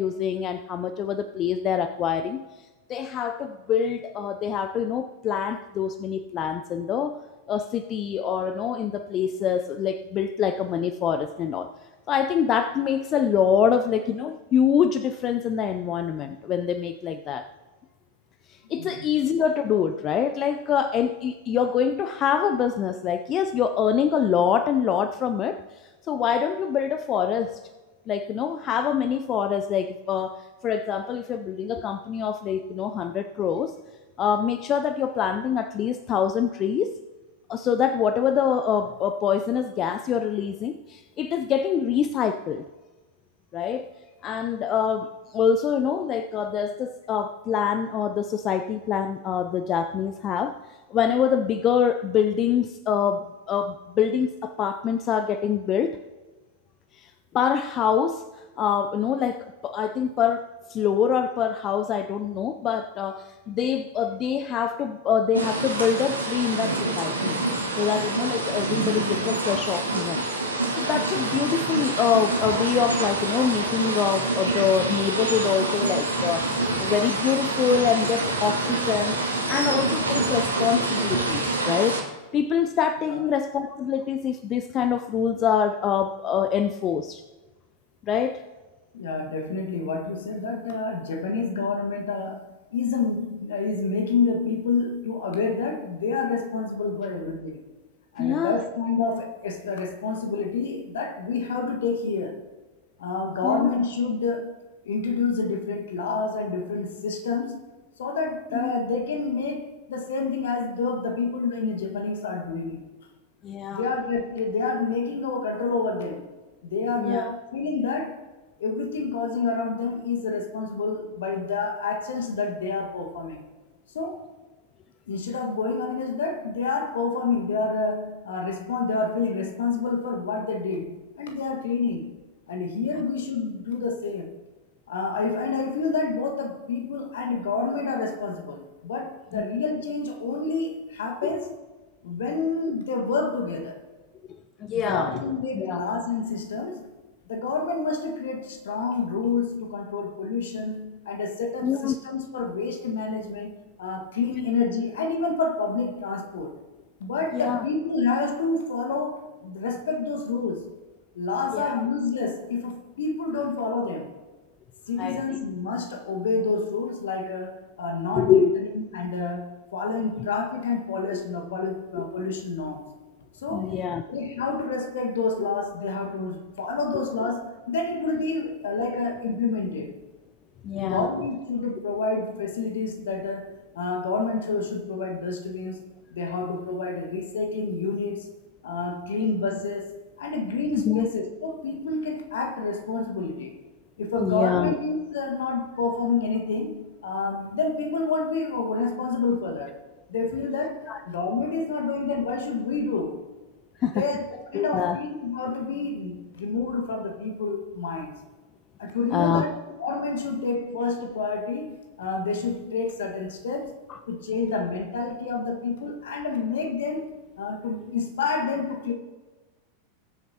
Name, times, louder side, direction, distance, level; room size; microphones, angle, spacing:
voice 1, 0.0-2.4 2.9-7.2 7.5-11.7 12.1-17.5 18.5-25.6 26.1-27.6 28.1-33.7 34.2-37.0 37.5-42.6 43.5-43.9 44.2-50.6 50.9-56.0 57.0-67.4 67.8-70.2 70.7-82.0 82.3-87.2 88.1-88.4 98.2-98.6 103.4-103.7 108.5-108.7 113.4-113.8 117.0-117.3 139.3-139.4 141.2-141.3 144.6-145.2 145.5-145.8 151.6-152.0 154.3-154.5 157.3-157.6 161.5-161.8 165.0-165.2 168.2-168.6 171.1-171.2 171.9-172.0 173.5-174.0 180.6-181.1 190.8-191.1 194.2-194.7 200.9-201.0 203.8-204.0 204.5-205.0 209.1-209.4 213.9-214.0, left 8 dB, 30° left, 0.5 m, -25 dB
sound 1, 65.3-82.0, right 2 dB, 85° right, 2.2 m, -26 dB
voice 2, 88.9-92.4 92.7-97.6 98.1-102.4 103.0-104.5 104.8-107.6 108.0-112.9 113.7-116.3 116.6-118.2 118.6-123.4 123.9-124.2 125.1-132.1 132.5-134.3 134.9-141.5 142.0-143.8 144.7-146.9 147.3-153.5 153.8-156.6 157.0-160.7 161.1-164.1 164.9-172.8 173.4-173.7 174.1-179.9 180.8-183.5 183.7-185.8 186.1-188.3 188.6-193.5 194.0-199.8 200.1-203.3 203.9-208.2 208.8-209.5 209.8-213.8 214.1-217.1 217.4-218.9, left 4 dB, 60° left, 1.6 m, -28 dB
20.0 x 8.3 x 2.9 m
figure-of-eight pair, 90°, 0 cm